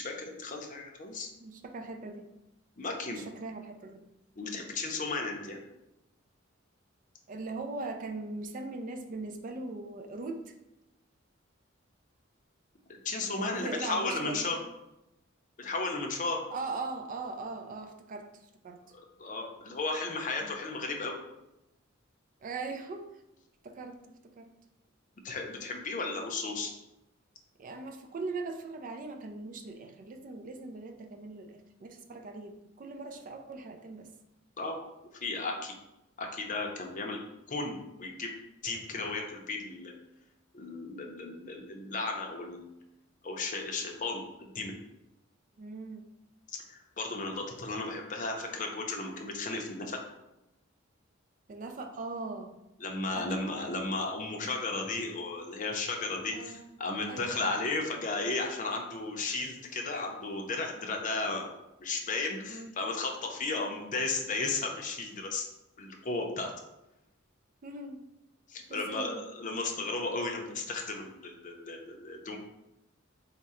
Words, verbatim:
مش فاكر انت خلص الحاجه خالص؟ مش فاكره الحته دي. ماكيو مش فاكراها الحته دي. وبتحب تشينسو مان انت يعني؟ اللي هو كان مسمي الناس بالنسبه له رود. تشينسو مان اللي بيتحول لمنشار بيتحول لمنشار اه اه اه اه اه افتكرت افتكرت اه اللي هو حلم حياته حلم غريب قوي. ايوه افتكرت افتكرت بتحب بتحبيه ولا نص نص؟ يعني مش في كل ما اجي اتفرج عليه ما كملوش للاخر، لازم لازم بجد اكمله للاخر، نفسي اتفرج عليه كل مره اشوف اول حلقتين بس. اه وفي اكي اكي ده كان بيعمل كون ويجيب ديب كده وياكل بيه اللعنه او او الشيطان الديمن. امم برضه من اللقطات اللي انا بحبها فاكره جوجو لما كان بيتخانق في النفق. النفق اه لما لما لما ام شجره دي اللي هي الشجره دي قامت داخله عليه فجاه ايه عشان عنده شيلد كده، عنده درع، الدرع ده مش باين فقامت خابطه فيه قام دايس دايسها بالشيلد بس بالقوه بتاعته. لما لما استغربوا قوي لما استخدم الدوم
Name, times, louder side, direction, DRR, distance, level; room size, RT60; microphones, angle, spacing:
voice 1, 0.0-1.3 2.8-3.2 4.4-5.6 12.9-14.6 15.6-16.4 18.9-21.2 25.2-26.7 34.6-34.8 35.2-35.7 36.2-37.2 37.5-38.3 38.6-39.9 40.5-42.7 43.2-44.8 46.5-50.0 52.8-61.5 61.8-65.5 65.8-66.5 68.5-72.4, left 3 dB, 40° left, 1 dB, 0.6 m, -34 dB
voice 2, 1.4-2.3 3.1-4.0 7.3-10.6 13.4-14.5 16.5-18.8 20.4-20.6 22.4-23.1 23.6-24.6 27.6-34.1 45.6-46.1 51.5-52.5 53.2-53.5 56.3-56.6 57.1-57.5 62.5-62.7 67.6-68.0 68.7-69.2, right 3 dB, 40° right, 6 dB, 0.4 m, -40 dB
3.6 x 2.1 x 4.2 m, 0.92 s
head